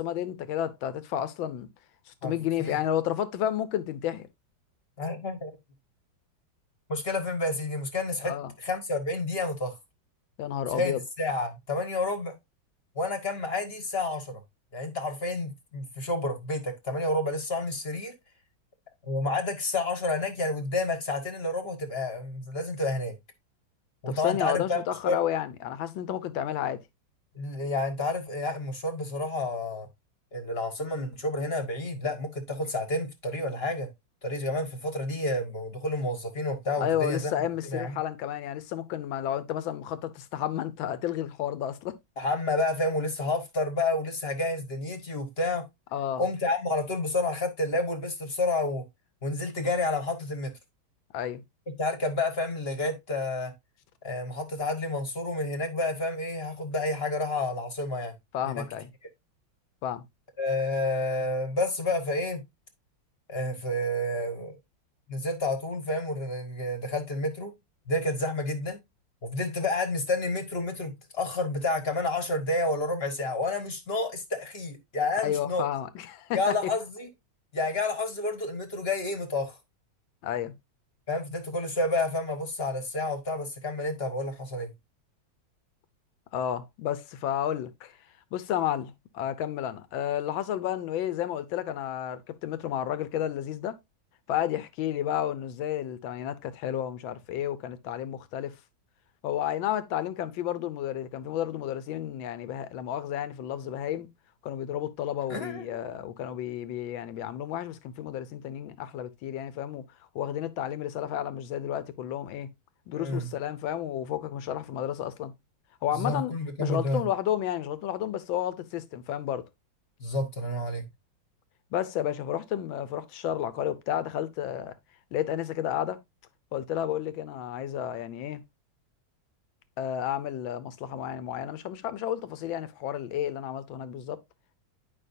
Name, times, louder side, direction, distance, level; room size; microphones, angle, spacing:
voice 1, 0.0-1.7 2.2-4.3 8.2-8.5 10.4-11.0 24.1-26.8 36.8-41.9 45.9-46.2 51.1-51.4 58.3-58.9 59.8-60.0 75.2-76.5 80.2-80.5 86.3-88.0 88.3-93.7 94.3-98.6 99.2-104.1 104.4-109.8 110.1-112.5 112.9-115.3 115.8-116.3 116.6-119.4 121.7-124.7 125.1-126.0 126.5-128.4 129.8-134.2, left 11 dB, 75° left, 1.5 m, -31 dB
voice 2, 5.0-5.5 6.9-8.3 8.6-9.8 10.7-12.3 12.9-14.4 14.7-18.1 19.0-23.2 24.0-25.2 27.3-29.9 30.3-33.9 34.2-37.3 37.6-38.0 42.2-45.7 46.2-48.8 49.2-50.5 51.8-53.5 54.0-58.1 58.4-58.6 60.4-62.4 63.3-64.6 65.1-67.5 67.9-68.8 69.2-75.6 76.3-77.1 77.5-79.6 81.1-84.7 105.3-105.9 112.9-113.3 115.9-117.0 120.0-120.9, left 2 dB, 35° left, 1.3 m, -30 dB
9.9 x 5.4 x 2.6 m
omnidirectional pair, 2.2 m